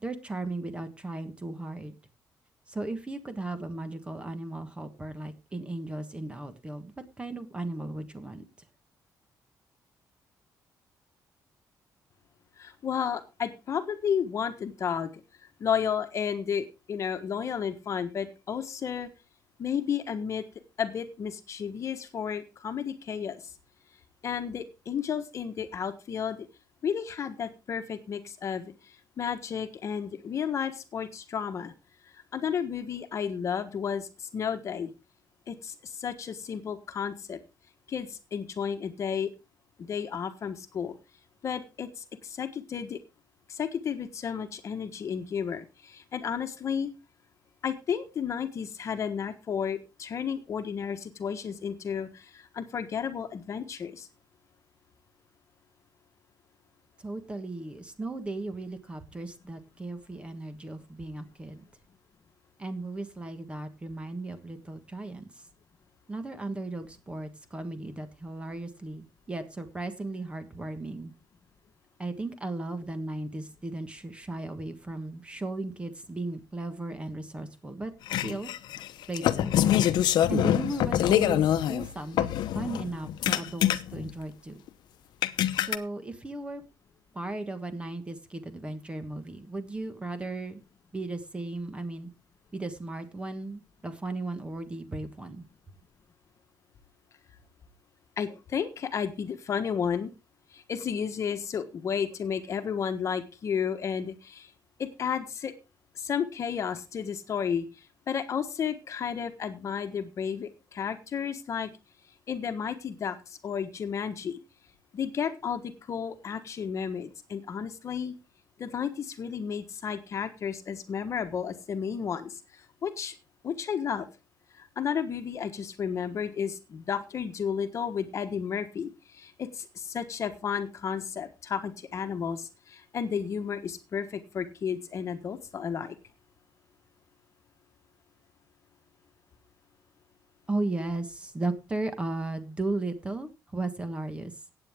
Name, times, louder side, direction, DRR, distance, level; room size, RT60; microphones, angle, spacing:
voice 1, 0.0-1.9 2.7-8.5 57.0-61.7 62.6-65.4 66.1-71.1 72.0-77.9 78.2-78.5 79.1-79.5 80.3-84.6 85.6-86.6 87.1-90.6 90.9-92.1 92.5-95.4 140.5-144.3, right 2 dB, 15° right, 9 dB, 1.4 m, -36 dB
voice 2, 12.6-15.1 15.6-19.1 19.6-20.4 20.8-23.4 24.2-26.5 26.8-31.7 32.1-34.9 35.5-37.4 37.9-39.3 39.8-41.0 41.4-43.0 43.5-46.9 47.6-54.1 98.2-100.1 100.5-104.5 104.8-105.5 105.9-111.7 112.3-114.4 114.9-118.1 118.6-123.1 123.4-124.1 124.6-136.0, left 7 dB, 45° left, 8 dB, 1.4 m, -32 dB
sound 1, 78.1-81.9 82.1-84.1 84.7-84.8 85.2-85.8, left 12 dB, 85° left, 0.9 m, -25 dB
15.5 x 9.1 x 3.6 m, 0.28 s
cardioid pair, 155°, 7 cm